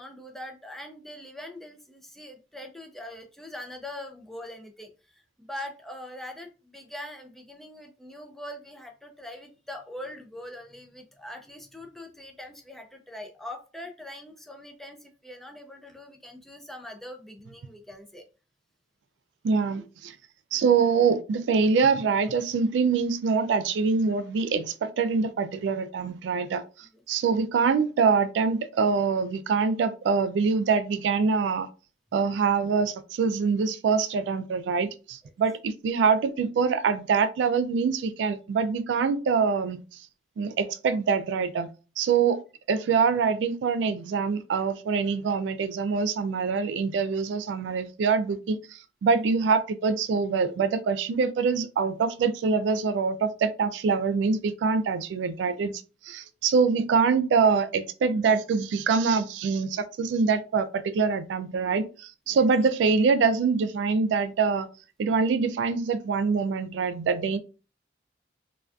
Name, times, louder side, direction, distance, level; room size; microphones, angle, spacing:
voice 1, 0.0-18.2 26.9-27.0 62.3-62.5, left 1 dB, ahead, 0.3 m, -42 dB
voice 2, 19.4-20.1 20.5-26.6 27.1-31.7 32.1-39.8 40.4-41.7 42.0-42.4 42.7-48.6 49.0-64.7 65.0-67.4, right 5 dB, 85° right, 0.3 m, -24 dB
2.3 x 2.2 x 2.4 m
head